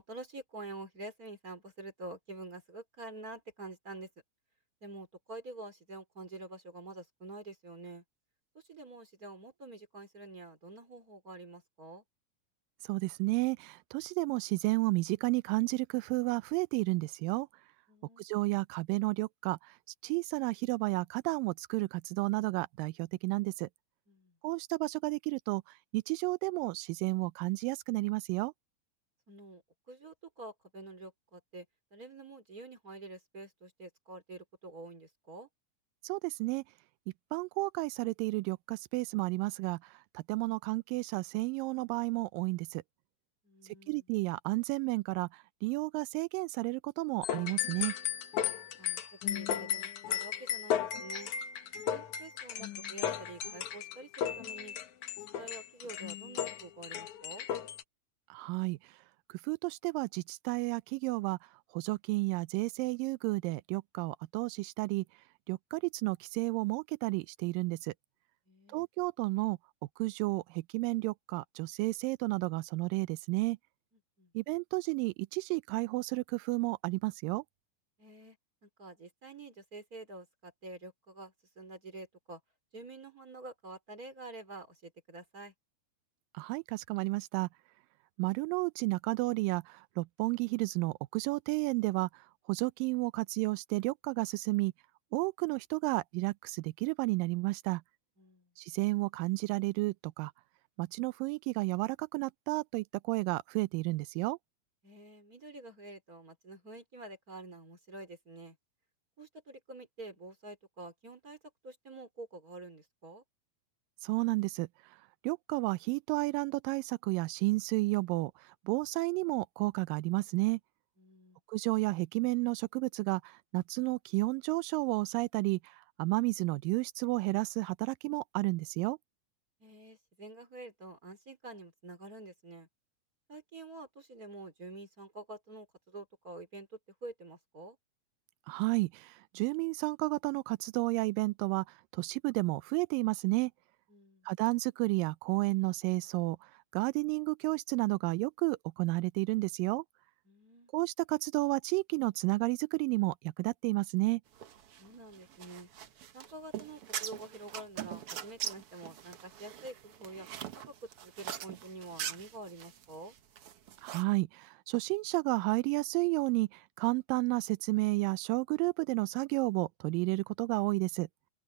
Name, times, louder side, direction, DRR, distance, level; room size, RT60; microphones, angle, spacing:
voice 1, 0.0-4.1 4.8-8.0 8.7-12.0 17.9-18.3 24.1-24.4 29.3-29.6 29.9-31.7 31.9-35.5 43.4-44.1 48.8-51.3 51.9-54.7 55.2-57.5 68.5-68.9 74.2-74.3 78.0-78.4 78.6-82.4 82.7-85.5 98.2-98.5 104.8-108.6 109.2-113.2 121.0-121.4 129.6-132.7 133.3-136.7 137.0-137.8 143.9-144.3 150.3-150.7 154.8-155.7 156.1-160.3 160.5-160.7 161.0-163.1, right 2 dB, 25° right, 4.4 m, -48 dB
voice 2, 12.9-17.5 18.2-19.6 20.0-23.7 24.4-25.6 25.9-28.5 36.0-36.6 37.3-39.8 40.2-42.8 43.9-45.3 45.6-47.9 58.3-58.8 59.4-61.4 61.7-65.0 65.5-67.9 68.7-69.6 70.0-73.6 74.4-77.4 86.4-87.5 88.2-92.1 92.5-94.7 95.1-97.8 98.6-100.3 100.8-104.4 114.0-114.7 115.2-118.3 118.7-120.6 121.5-125.6 126.0-129.0 138.5-141.6 141.9-143.5 144.3-146.4 146.7-149.8 150.7-154.2 163.8-171.1, right 23 dB, 85° right, 2.3 m, -31 dB
Grup Toni, 47.2-57.8, left 9 dB, 65° left, 2.7 m, -35 dB
sound 1, 154.3-164.0, right 10 dB, 65° right, 1.5 m, -42 dB
open air
omnidirectional pair, 3.9 m